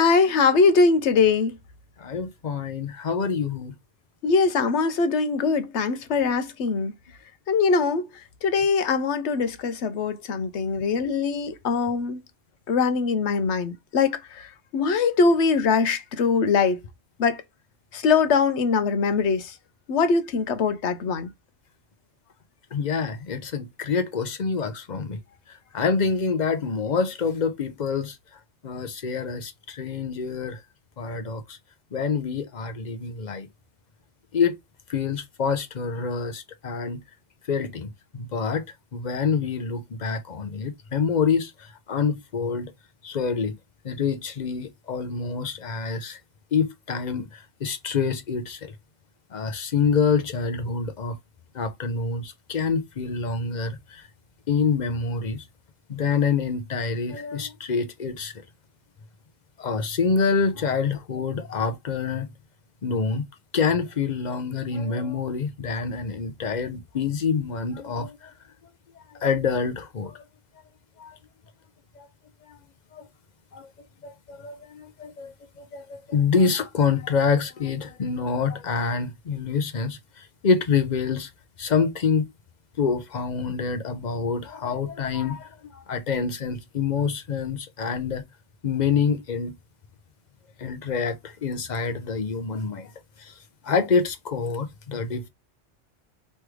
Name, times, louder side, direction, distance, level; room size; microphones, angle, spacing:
voice 1, 0.0-1.6 4.2-6.9 7.5-8.1 8.4-12.2 12.7-16.8 17.2-17.4 17.9-19.5 19.9-21.3, left 4 dB, 70° left, 1.0 m, -22 dB
voice 2, 2.0-3.7 22.7-25.2 25.7-28.2 28.6-30.6 31.0-31.6 31.9-33.5 34.3-34.5 34.9-37.0 37.5-38.6 38.9-42.7 43.0-43.5 43.8-46.2 46.5-48.7 49.3-51.2 51.5-54.0 54.5-55.4 55.9-58.3 59.6-62.3 62.8-63.3 63.5-68.3 69.1-70.2 71.0-71.1 72.0-72.1 72.5-72.6 72.9-73.1 73.5-73.7 74.0-80.0 80.4-81.3 81.6-82.2 82.8-88.2 88.6-89.5 90.6-92.9 93.2-93.3 93.6-95.3, left 5 dB, 45° left, 0.7 m, -26 dB
3.3 x 3.1 x 4.7 m
omnidirectional pair, 1.2 m